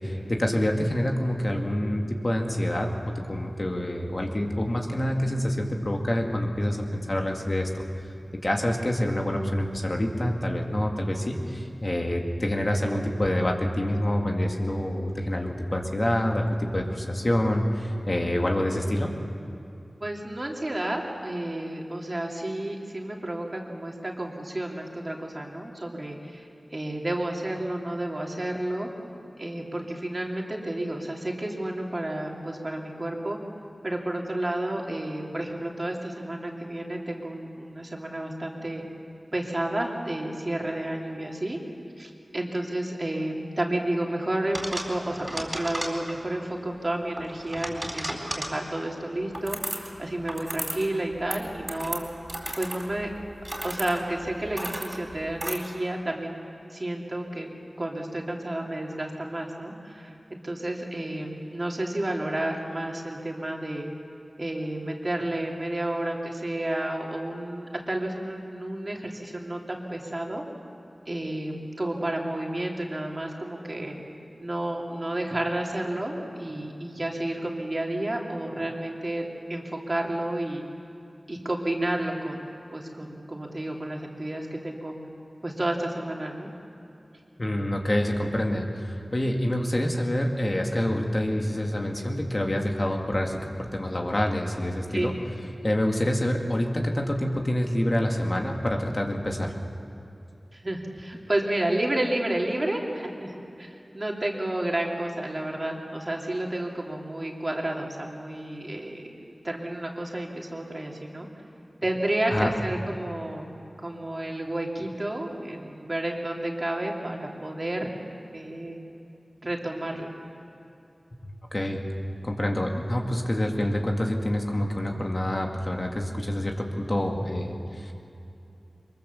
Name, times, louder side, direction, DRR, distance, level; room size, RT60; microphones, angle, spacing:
voice 1, 0.0-2.9 3.3-7.7 8.4-19.1 87.4-95.1 95.6-99.5 112.3-112.5 121.5-121.8 122.2-127.9, left 1 dB, 40° left, 1 dB, 2.2 m, -27 dB
voice 2, 20.0-28.9 29.4-33.4 33.8-38.8 39.3-41.6 42.0-52.0 52.6-53.1 53.6-56.4 56.7-63.9 64.4-70.4 71.1-73.9 74.4-80.7 81.3-82.4 82.7-85.0 85.4-86.5 94.9-95.1 100.5-109.0 109.4-111.3 111.8-113.5 113.8-117.9 118.3-118.8 119.4-120.1, right 1 dB, 40° right, 0 dB, 3.1 m, -31 dB
sound 1, 44.5-46.4 47.2-48.6 49.3-50.0 50.2-50.8 51.1-55.6, right 1 dB, 20° right, 4.0 m, -34 dB
23.0 x 22.5 x 7.1 m, 2.7 s
wide cardioid pair, 50°, 0 cm